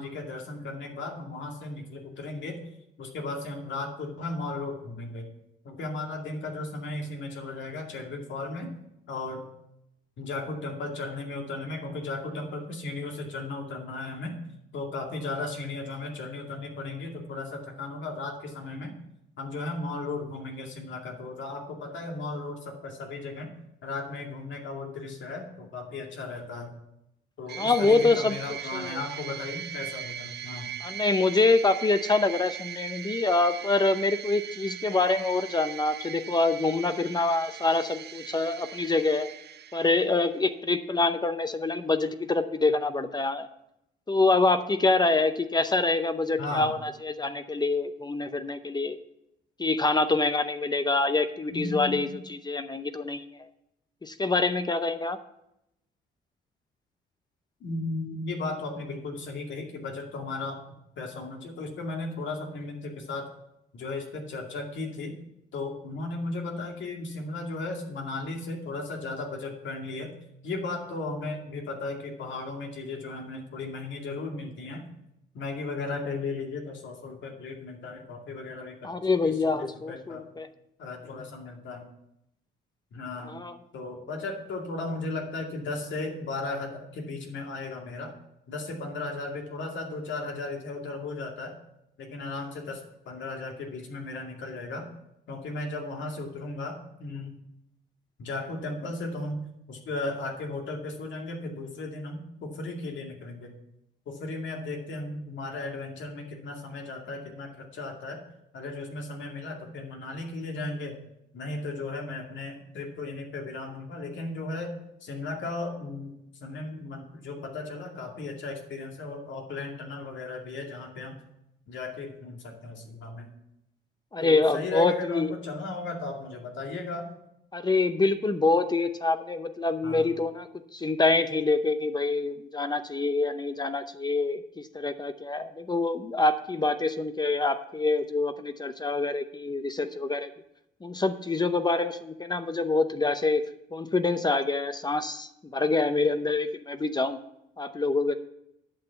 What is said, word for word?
जी का दर्शन करने के बाद हम वहां से निकले उतरेंगे। उसके बाद से हम रात को मॉल रोड घूमेंगे, क्योंकि हमारा दिन का जो समय इसी में चला जाएगा, चैडविक फॉल में और जाकू टेम्पल चढ़ने में उतरने में, क्योंकि जाकू टेम्पल पे सीढ़ियों से चढ़ना उतरना है हमें, तो काफी ज्यादा सीढ़ियां जो हमें चढ़नी उतरनी पड़ेंगी, तो थोड़ा सा थकान होगा। रात के समय में हम जो है मॉल रोड घूमेंगे शिमला का। तो आपको पता है मॉल रोड सब सभी जगह रात में घूमने का वो दृश्य है, तो काफी अच्छा रहता है। तो हाँ वो तो सब है, आपको बताइए कैसा होगा। नहीं मुझे काफी अच्छा लग रहा है सुनने में भी, पर मेरे को एक चीज के बारे में और जानना आपसे। देखो घूमना फिरना सारा सब कुछ अपनी जगह है, पर एक ट्रिप प्लान करने से पहले बजट की तरफ भी देखना पड़ता है। तो अब आपकी क्या राय है कि कैसा रहेगा बजट, क्या होना चाहिए जाने के लिए, घूमने फिरने के लिए, कि खाना तो महंगा नहीं मिलेगा या एक्टिविटीज वाली जो चीजें हैं महंगी तो नहीं है, इसके बारे में क्या कहेंगे आप? ये बात तो आपने बिल्कुल सही कही कि बजट तो हमारा पैसा होना चाहिए। तो इस पर मैंने थोड़ा सा अपने मित्र के साथ जो है इस पर चर्चा की थी, तो उन्होंने मुझे बताया कि शिमला जो है मनाली से थोड़ा सा ज़्यादा बजट फ्रेंडली है। ये बात तो हमें भी पता है कि पहाड़ों में चीज़ें जो है हमें थोड़ी महंगी जरूर मिलती हैं। मैगी वगैरह ले ले लीजिए तो सौ सौ रुपये प्लेट मिलता है, कॉफ़ी वगैरह भी अरे भैया थोड़ा सा मिलता है। हाँ तो बजट तो थोड़ा मुझे लगता है कि दस से बारह हजार के बीच में आएगा मेरा। दस से पंद्रह हजार भी थोड़ा सा दो चार हजार इधर उधर हो जाता है, लेकिन आराम से दस पंद्रह हजार के बीच में मेरा निकल जाएगा। क्योंकि मैं जब वहां से उतरूंगा जाकू टेम्पल से, तो हम उस पर आके होटल पे सो जाएंगे, फिर दूसरे दिन हम कुफरी के लिए निकलेंगे। कुफरी में अब देखते हैं हमारा एडवेंचर में कितना समय जाता है, कितना खर्चा आता है। अगर जो इसमें समय मिला तो फिर मनाली के लिए जाएंगे, नहीं तो जो है मैं अपने ट्रिप को यहीं पे विराम दूंगा। लेकिन जो है शिमला का सुनने जो पता चला काफ़ी अच्छा एक्सपीरियंस है, और ऑकलैंड टनल वगैरह भी है जहाँ पे हम जाके घूम सकते हैं शिमला में। अरे तो सही बहुत रहेगा, अगर ही आपको चलना होगा तो आप मुझे बताइएगा। अरे बिल्कुल बहुत ही अच्छा आपने, मतलब मेरी तो हाँ ना कुछ चिंताएं थी लेके कि भाई जाना चाहिए या नहीं जाना चाहिए, किस तरह का क्या है। देखो आपकी बातें सुन के, आपके जो अपने चर्चा वगैरह की, रिसर्च वगैरह की, उन सब चीज़ों के बारे में सुन के ना मुझे बहुत जैसे कॉन्फिडेंस आ गया है, सांस भर गया है मेरे अंदर कि मैं भी जाऊं आप लोगों के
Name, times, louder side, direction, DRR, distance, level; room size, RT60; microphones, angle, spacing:
voice 1, 0.0-2.6 3.0-5.3 5.6-8.7 9.1-9.5 10.2-14.4 14.7-18.9 19.4-23.5 23.8-26.8 27.4-30.7 46.4-46.7 51.5-52.1 57.6-60.6 61.0-63.3 63.7-65.1 65.5-70.1 70.4-74.8 75.3-78.9 79.2-80.2 80.8-81.9 82.9-83.3 83.7-88.1 88.5-91.5 92.0-92.8 93.1-94.9 95.3-97.4 98.2-99.4 99.7-103.5 104.1-108.2 108.5-111.0 111.3-114.8 115.0-121.2 121.7-123.3 124.2-127.1 129.8-130.0, left 3 dB, 70° left, 2 dB, 2.3 m, -35 dB
sound 1, 27.5-40.3, right 9 dB, 55° right, 0.7 m, -40 dB
voice 2, 27.6-28.4 28.7-29.0 30.8-39.3 39.7-43.5 44.1-49.0 49.6-53.2 54.0-55.2 78.8-80.5 83.3-83.5 124.1-125.3 127.5-140.3 140.8-143.4 143.7-147.2 147.6-148.1, left 3 dB, 20° left, 10 dB, 0.7 m, -26 dB
10.0 x 6.1 x 6.9 m, 0.81 s
cardioid pair, 90°, 20 cm